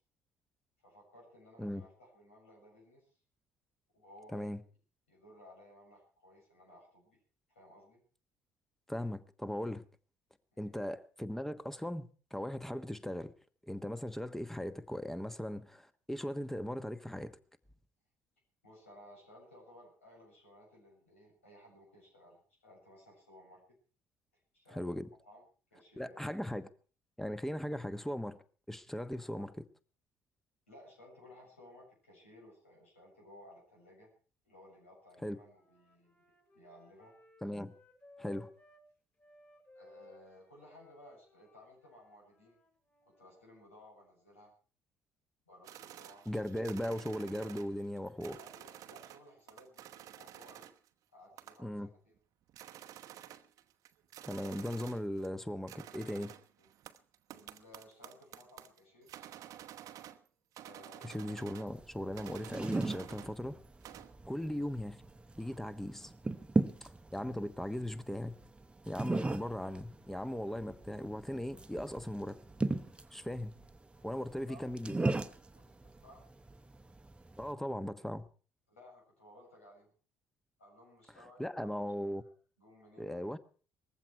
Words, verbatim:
ففكرت ان انا ممكن امم. افتح بالمبلغ ده بيزنس، وهو تمام. ي- يدر عليا مبلغ كويس ان انا اخطب بيه. فاهم قصدي؟ فاهمك. طب اقول لك، انت في دماغك اصلا كواحد حابب تشتغل، انت مثلا اشتغلت ايه في حياتك؟ يعني مثلا ايه الشغلات اللي انت مرت عليك في حياتك؟ بص، انا اشتغلت يعتبر اغلب الشغلانات اللي اللي ايه اي حد ممكن يشتغلها. اشتغلت مثلا في سوبر ماركت، اشتغلت حلو في جدا. مطعم لا، كاشير. حاجه حاجه، يعني خلينا حاجه حاجه. سوبر ماركت، اشتغلت ايه في سوبر ماركت؟ لا، اشتغلت كل حاجه في السوبر ماركت، كاشير، واشتغلت جوه على الثلاجه، اللي هو اللي بيقطع حلو. الجبن وبيعلبها. تمام. حلو. آه كل حاجه بقى. اشت- اتعاملت مع موردين، كنت بستلم بضاعه وبنزلها، برص البضاعه. جردات بقى وشغل جرد ودنيا وحوار. لا، شغل حسابات بقى في الموضوع. قعدت فيه حوالي امم. سنتين. تمام، ده نظام السوبر ماركت. ايه تاني؟ ال- اشتغلت في مطعم كاشير. كاشير دي شغلانه شغلانه مقرفه قوي، انا اشتغلتها فتره. كل يوم يا اخي يجي تعجيز. يا عم طب التعجيز مش بتاعي، يا عم بره عني، يا عم والله ما بتاعي، وبعدين ايه يقصقص المرتب؟ مش فاهم. وانا مرتبي فيه كام؟ مية جنيه. اه، اه طبعا بدفعه. لا انا كنت ببلطج عليهم، قال لهم مش تبعي. لا ما هو جم منين؟ ايوه.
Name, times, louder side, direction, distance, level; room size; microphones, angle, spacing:
voice 1, 0.8-3.1 3.9-4.6 5.1-7.2 7.5-8.0 10.5-10.7 18.6-23.8 24.5-24.8 25.3-25.4 25.7-26.5 29.1-29.5 30.7-34.1 34.4-36.2 36.5-37.2 39.7-42.6 43.0-44.5 45.5-46.3 48.3-50.7 51.1-52.2 56.6-56.7 57.3-59.1 60.6-61.4 64.2-64.5 66.5-66.9 74.0-74.1 74.5-74.7 75.6-76.3 78.7-79.9 80.6-81.8 82.2-82.3 82.6-83.4, left 1 dB, 80° left, 7.2 m, -58 dB
voice 2, 8.9-9.8 10.6-13.3 13.6-17.4 24.7-25.1 26.0-26.7 27.2-28.4 28.7-29.6 35.2-35.4 37.4-37.7 38.2-38.5 46.3-48.4 51.6-51.9 54.2-56.3 61.0-63.6 64.3-65.0 65.4-66.1 66.8-68.3 68.9-72.4 73.1-73.5 74.0-75.2 77.4-78.3 81.4-82.2 83.0-83.4, left 1 dB, 5° left, 1.3 m, -38 dB
Wind instrument woodwind instrument, 35.0-38.9 39.2-43.5, left 2 dB, 30° left, 6.8 m, -61 dB
sound 1, 45.6-49.2 49.5-50.9 51.4-51.8 52.2-52.3 52.5-55.4 55.7-60.3 60.5-61.8 62.1-63.3 63.6-64.2, right 12 dB, 55° right, 1.0 m, -51 dB
sound 2, 61.7-77.5, right 2 dB, 15° right, 1.1 m, -38 dB
19.5 x 15.0 x 4.7 m
figure-of-eight pair, 50°, 7 cm